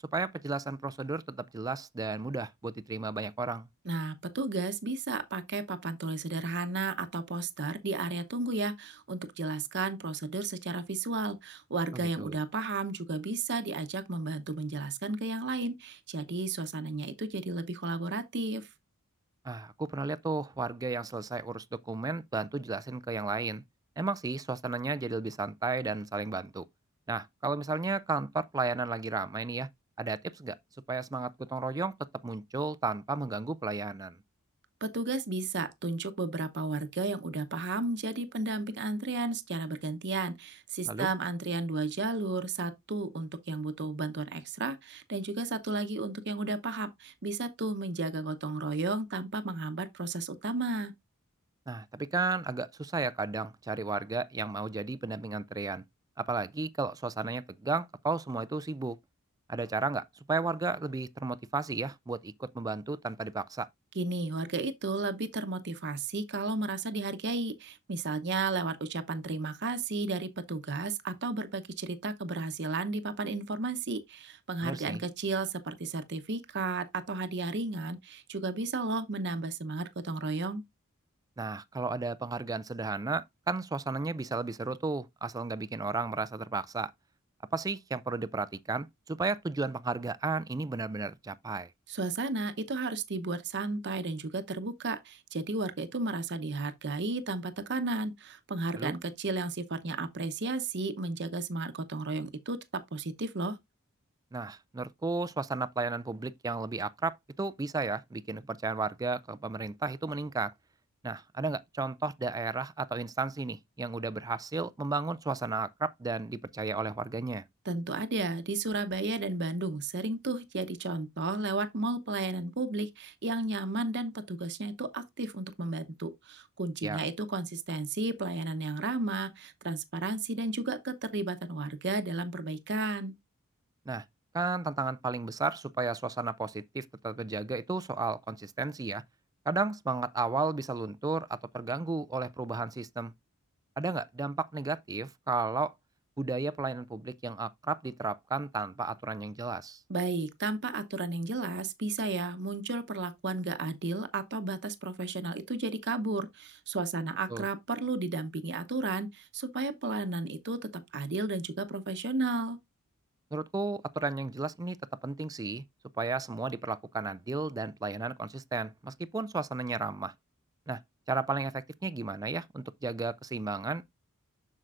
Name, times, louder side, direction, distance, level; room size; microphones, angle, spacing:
voice 1, 0.1-3.7 11.9-12.4 19.4-23.6 24.0-26.7 27.1-29.7 30.0-30.6 30.9-31.9 32.2-34.2 40.9-41.1 51.7-55.8 56.2-59.0 59.5-63.7 74.6-75.0 81.4-86.9 87.5-91.7 98.8-98.9 104.3-110.5 111.0-117.5 126.8-127.0 133.9-134.0 134.3-139.0 139.5-143.1 143.8-145.7 146.2-149.8 157.3-157.5 163.3-164.8 165.0-165.6 166.0-170.1 170.7-170.8 171.1-173.9, right 3 dB, 15° right, 0.3 m, -33 dB
voice 2, 3.8-18.7 34.8-50.9 64.0-80.6 91.9-103.6 117.6-133.2 149.9-162.6, right 3 dB, 50° right, 0.8 m, -33 dB
7.5 x 6.5 x 2.4 m
head